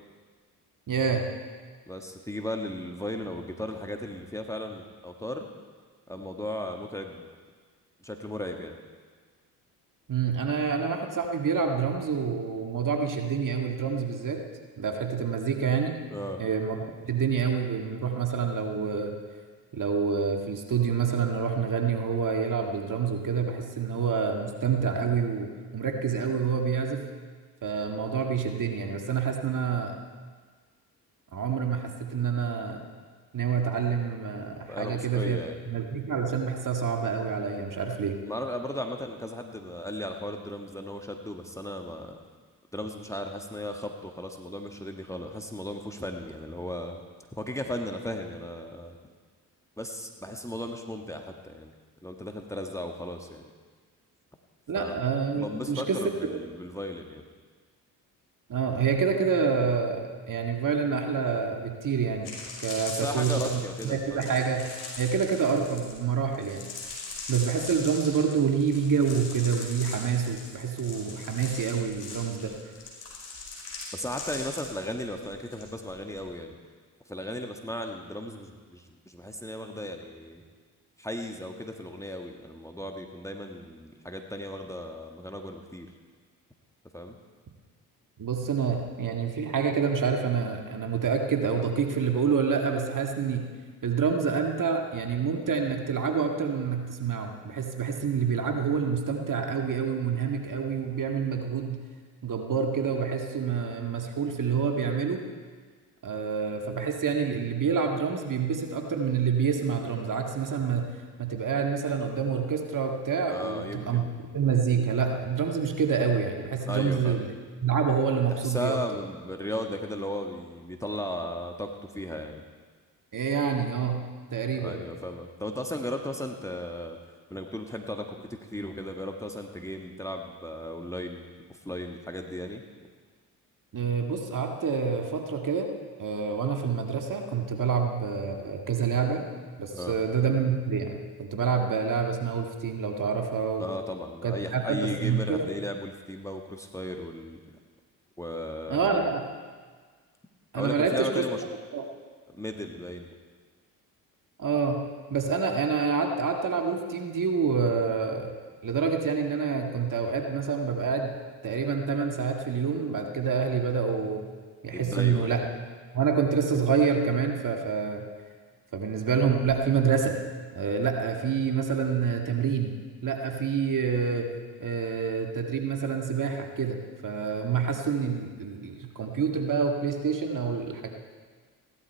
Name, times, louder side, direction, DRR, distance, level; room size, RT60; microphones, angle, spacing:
voice 1, 0.9-1.3 10.1-14.4 14.8-16.0 16.4-16.8 17.0-19.2 19.7-27.1 27.6-29.9 31.3-32.9 33.3-38.2 54.7-56.4 58.5-66.7 67.3-72.6 88.2-93.5 93.8-101.8 102.2-105.2 106.0-117.3 117.6-118.8 123.1-124.8 133.7-135.7 136.0-139.3 139.6-143.7 144.2-145.5 148.7-149.3 150.5-151.2 151.7-151.8 154.4-158.4 158.6-161.1 161.4-164.3 164.6-165.5 165.9-168.1 168.7-170.2 170.5-180.9, right 6 dB, 45° right, 3 dB, 1.8 m, -27 dB
voice 2, 1.9-5.5 6.1-7.3 8.0-8.7 16.1-16.4 34.7-35.6 38.2-42.2 42.7-47.0 47.3-49.0 49.8-51.7 52.0-53.5 54.7-55.0 55.3-57.2 62.8-64.3 73.9-76.6 77.1-80.4 81.0-85.9 86.9-87.2 113.3-114.2 116.6-117.2 118.3-122.4 124.6-127.0 127.3-132.9 139.7-139.9 143.6-147.4 148.2-149.1 150.6-151.4 152.3-153.1 164.7-165.5, left 1 dB, 5° left, 3 dB, 1.5 m, -36 dB
sound 1, 61.6-61.7 62.1-75.6 75.9-76.2, left 3 dB, 60° left, 5.2 m, -41 dB
16.0 x 11.5 x 4.6 m, 1.5 s
hypercardioid pair, 50°, 45 cm